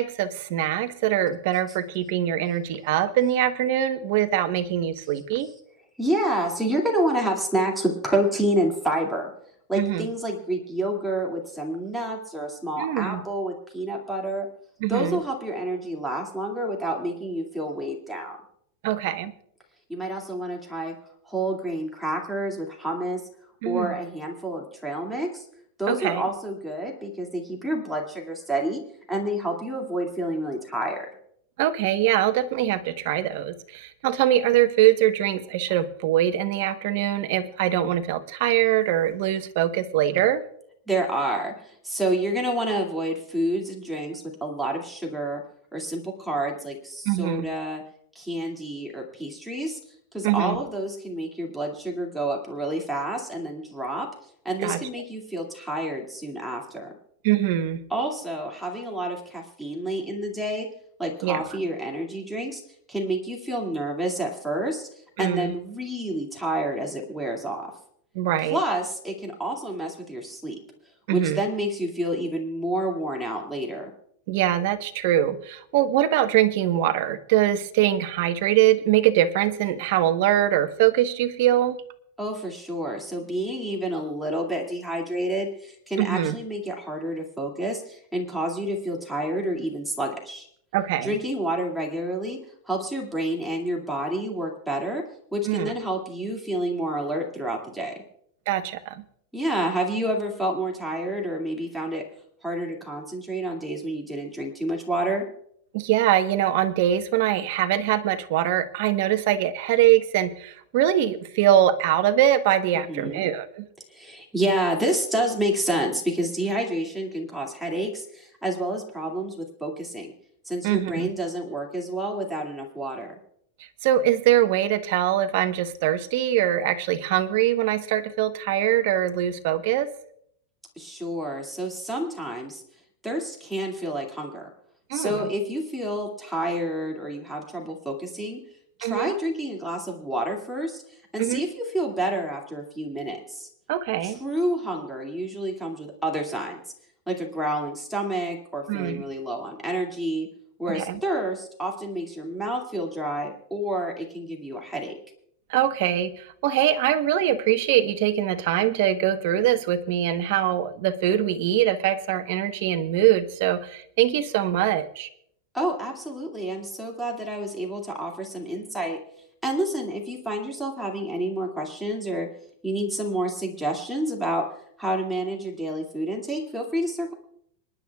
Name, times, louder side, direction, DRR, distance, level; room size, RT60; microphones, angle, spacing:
voice 1, 0.0-5.5 9.7-10.1 12.8-13.2 14.8-15.2 18.8-19.3 23.6-24.0 25.9-26.2 31.6-40.4 47.0-47.5 50.2-50.6 54.6-54.9 57.2-57.8 61.2-61.4 65.2-65.5 68.1-68.6 71.1-71.4 74.3-81.8 86.0-86.4 90.7-91.1 95.5-95.7 98.5-99.0 105.7-113.6 120.6-121.1 123.6-129.9 134.9-135.3 138.8-139.2 141.2-141.4 143.7-144.2 148.7-149.0 150.7-151.0 155.5-165.1, right 12 dB, 60° right, 8 dB, 1.1 m, -23 dB
voice 2, 6.0-9.3 9.7-14.5 14.9-18.4 19.9-20.9 21.2-23.2 23.7-25.5 25.8-28.8 29.1-31.1 40.9-45.4 45.7-47.8 48.1-49.8 50.1-54.1 54.4-56.9 57.9-60.7 61.0-62.6 62.9-64.9 65.2-67.7 68.5-70.6 71.1-73.9 82.2-90.5 91.0-92.4 92.7-95.0 95.3-98.0 99.3-102.0 102.4-105.3 112.7-113.2 113.9-120.1 120.4-123.1 130.8-132.6 133.0-134.5 134.9-138.4 138.8-140.8 141.1-143.5 144.0-146.6 147.1-150.3 150.6-155.0 165.5-169.0 169.4-172.3 172.6-174.5 174.8-177.1, right 1 dB, 5° right, -1 dB, 2.3 m, -29 dB
26.5 x 11.0 x 2.3 m, 0.69 s
supercardioid pair, 150°, 0 cm